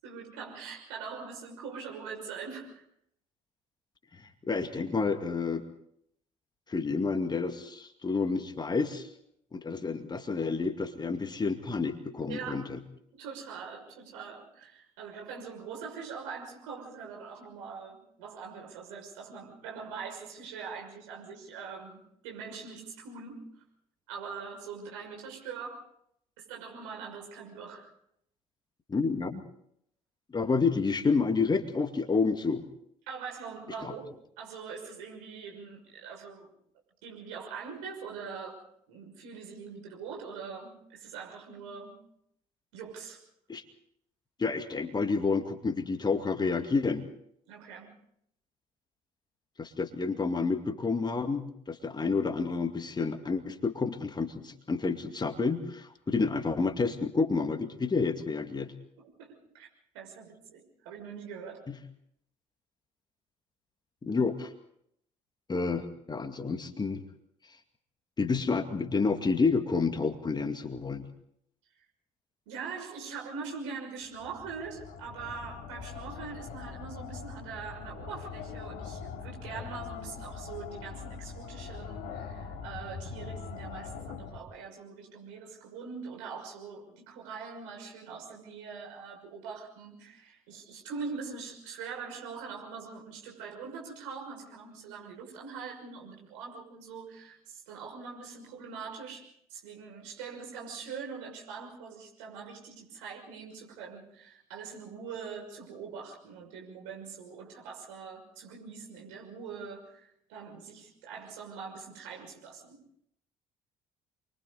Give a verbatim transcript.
So gut, kann, kann auch ein bisschen ein komischer Moment sein. Ja, ich denke mal, äh, für jemanden, der das so noch nicht weiß und der das, das dann erlebt, dass er ein bisschen Panik bekommen ja, könnte. Total, total. Also wenn so ein großer Fisch auf einen zukommt, ist ja dann auch nochmal was anderes. Also selbst, dass man, wenn man weiß, dass Fische ja eigentlich an sich ähm, dem Menschen nichts tun, aber so ein drei Meter Stör ist dann doch nochmal ein anderes Kaliber. Hm, ja. Aber wirklich, die schwimmen einen direkt auf die Augen zu. Aber weiß man warum? Also ist das irgendwie, also irgendwie wie auf Angriff oder fühlen die sich irgendwie bedroht oder ist es einfach nur Jux? Ich, ja, ich denke mal, die wollen gucken, wie die Taucher reagieren. Okay. Dass sie das irgendwann mal mitbekommen haben, dass der eine oder andere ein bisschen Angst bekommt, anfängt zu, anfängt zu zappeln und die dann einfach mal testen. Gucken wir mal, wie, wie der jetzt reagiert. Das ist ja witzig. Habe ich noch nie gehört. Jo. Äh, ja, ansonsten, wie bist du denn auf die Idee gekommen, tauchen lernen zu wollen? Ja, ich, ich habe immer schon gerne geschnorchelt, aber beim Schnorcheln ist man halt immer so ein bisschen an der, an der Oberfläche und ich würde gerne mal so ein bisschen auch so die ganzen exotischen äh, Tiere, die sind ja meistens dann doch auch eher so Richtung Meeresgrund oder auch so die Korallen mal schön aus der Nähe äh, beobachten. Ich, ich tue mich ein bisschen schwer beim Schnorcheln auch immer so ein Stück weit runter zu tauchen, also ich kann auch nicht so lange die Luft anhalten und mit dem Ohrenwurf und so, das ist dann auch immer ein bisschen problematisch. Deswegen stellen wir das ganz schön und entspannt vor, sich da mal richtig die Zeit nehmen zu können, alles in Ruhe zu beobachten und den Moment so unter Wasser zu genießen, in der Ruhe, dann sich einfach so mal ein bisschen treiben zu lassen.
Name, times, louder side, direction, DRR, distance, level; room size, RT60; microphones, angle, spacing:
voice 1, 0.0-2.8 12.3-12.7 13.1-23.6 24.1-25.8 26.4-27.9 33.1-36.5 37.0-38.6 38.9-42.0 42.7-43.2 47.5-47.9 59.0-59.7 59.9-61.7 72.5-112.8, right 5 dB, 65° right, -1 dB, 6.2 m, -43 dB
voice 2, 4.5-5.6 6.7-9.1 9.5-12.8 28.9-29.4 30.3-32.6 33.8-33.9 43.5-43.6 44.4-47.0 49.6-58.7 61.7-61.8 64.0-64.5 65.5-67.0 68.2-71.1, left 4 dB, 25° left, 6 dB, 2.3 m, -29 dB
sound 1, 74.0-84.4, left 6 dB, 60° left, 3.1 m, -42 dB
28.5 x 23.5 x 4.1 m, 0.72 s
figure-of-eight pair, 55°, 17 cm